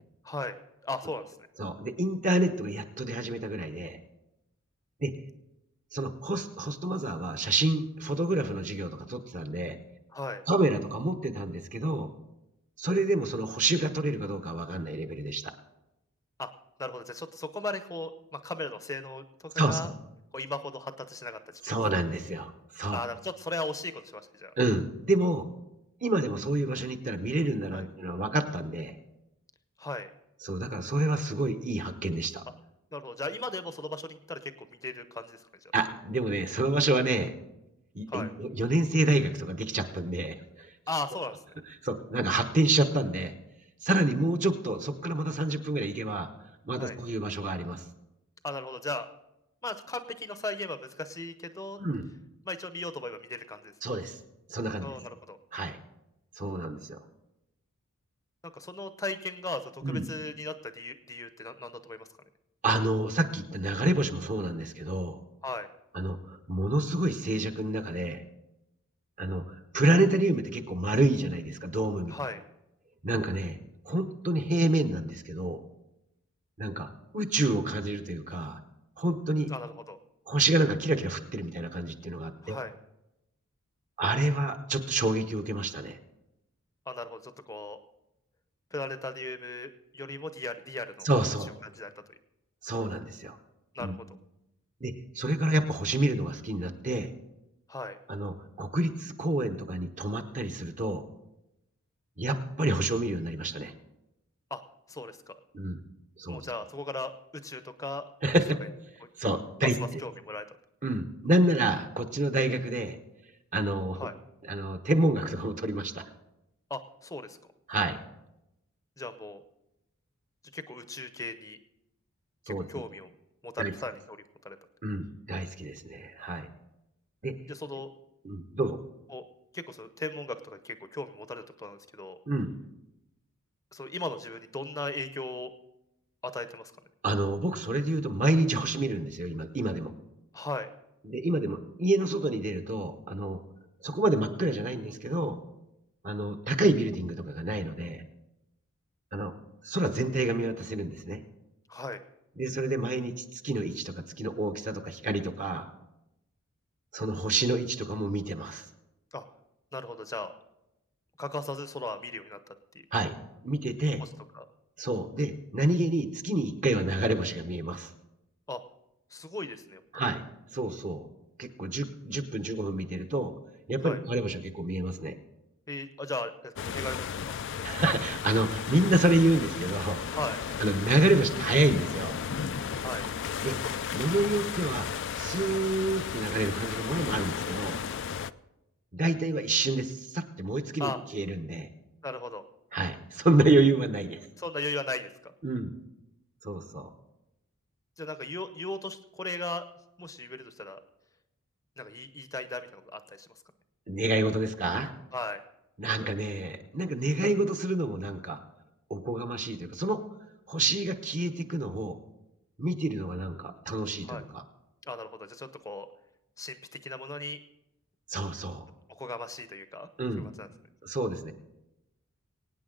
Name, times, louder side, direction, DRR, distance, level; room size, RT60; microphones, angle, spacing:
voice 1, 0.2-0.6 0.8-1.4 10.1-10.4 16.4-16.5 16.8-19.9 20.3-21.8 22.9-24.5 27.7-27.9 29.8-30.1 32.9-35.7 38.1-38.3 40.9-41.4 46.7-47.0 48.4-49.1 49.6-51.8 52.4-53.7 54.8-55.4 58.5-62.1 65.4-65.7 72.1-72.4 79.5-80.0 82.4-82.8 86.9-87.8 88.7-91.1 91.7-92.2 93.7-93.9 97.7-98.0 104.5-104.6 104.9-105.4 106.3-108.1 109.0-109.1 109.6-110.4 114.0-114.1 116.7-117.4 119.0-119.4 120.5-121.6 122.5-123.1 123.4-124.2 124.4-124.6 127.5-127.9 129.1-129.2 129.5-132.2 133.7-135.5 136.2-136.7 140.3-140.7 151.7-152.0 159.1-159.3 159.7-160.3 161.2-162.4 164.0-164.4 168.5-168.6 169.1-170.0 173.8-174.0 175.7-177.8 180.1-180.4 182.8-183.0 190.8-191.0 192.0-192.4 194.4-195.3 198.0-199.6 200.0-200.8 201.8-203.3 205.1-205.4 214.0-214.2 214.9-215.9 216.4-217.4 218.9-219.9 220.2-220.5, left 2 dB, 15° left, 11 dB, 0.7 m, -37 dB
voice 2, 1.6-4.0 5.0-5.1 5.9-9.8 10.5-12.1 12.8-15.4 19.6-19.9 21.6-23.0 24.6-25.5 26.0-28.9 30.4-32.4 35.7-37.3 37.9-40.7 41.8-43.3 43.8-46.3 46.6-47.8 51.8-52.1 53.8-54.2 54.5-54.9 55.5-55.8 56.4-57.0 59.8-60.0 62.6-65.2 65.9-68.2 69.2-72.1 73.0-73.6 73.8-75.6 76.6-78.6 79.0-79.5 80.3-82.6 84.0-86.0 91.0-91.5 92.6-93.4 93.8-93.9 94.8-97.1 98.1-101.0 102.2-103.7 105.5-105.8 106.2-106.4 108.2-108.6 109.2-109.8 110.8-113.0 113.5-114.1 114.4-116.0 117.7-118.0 122.5-122.7 123.6-123.7 124.8-126.5 127.2-127.3 128.2-128.8 132.3-132.5 137.0-139.9 141.0-143.4 143.8-145.4 146.0-148.0 149.1-149.4 149.6-151.2 152.4-155.7 156.9-158.7 162.9-163.1 163.4-164.0 164.8-167.9 169.9-170.2 170.5-171.1 171.4-173.3 173.7-175.1 177.6-180.1 180.6-182.2 183.4-183.5 183.9-184.9 185.2-187.8 188.9-191.7 192.7-194.2 195.4-195.7 196.4-196.9 203.9-204.9 205.8-208.4 208.9-210.0 210.5-212.0 212.6-214.4 218.1-218.6 220.0-220.3 220.8-221.3, right 2 dB, 35° right, 7 dB, 1.0 m, -28 dB
sound 1, 176.6-188.3, left 7 dB, 55° left, 0.4 m, -34 dB
23.0 x 9.3 x 3.9 m, 0.90 s
head